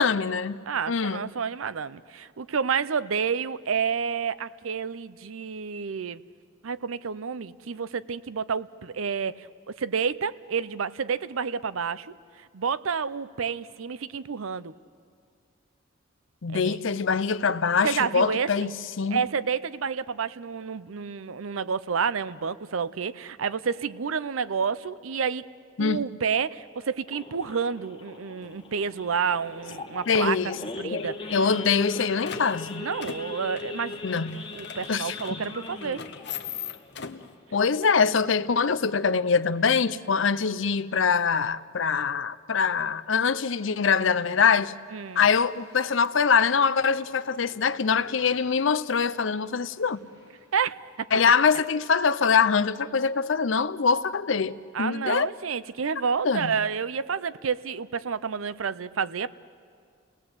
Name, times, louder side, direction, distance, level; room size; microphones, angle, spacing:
voice 1, 0.0-1.2 16.4-18.7 19.0-19.2 25.8-26.0 30.1-30.6 30.9-32.9 34.0-34.5 34.9-35.4 37.0-37.2 37.5-44.7 45.2-50.0 51.1-55.3 56.2-56.6, left 5 dB, 70° left, 0.6 m, -24 dB
voice 2, 0.7-6.2 6.6-14.8 16.5-16.8 17.8-18.7 19.1-25.5 25.8-31.3 32.8-34.3 34.5-36.0 44.9-45.3 50.5-51.1 54.7-59.3, right 6 dB, 90° right, 0.6 m, -30 dB
Idling / Accelerating revving vroom / Sawing, 27.1-38.2 38.6-38.8 39.0-39.1 39.6-39.9 40.3-40.4 40.6-41.0, left 3 dB, 25° left, 1.6 m, -40 dB
sound 1, 28.4-28.5 29.0-29.3 29.6-30.5 30.8-30.9 31.1-31.2 31.7-37.3, left 7 dB, 55° left, 1.0 m, -41 dB
Motorcycle, 44.8-52.2, right 1 dB, 70° right, 5.3 m, -56 dB
29.5 x 18.5 x 8.0 m
head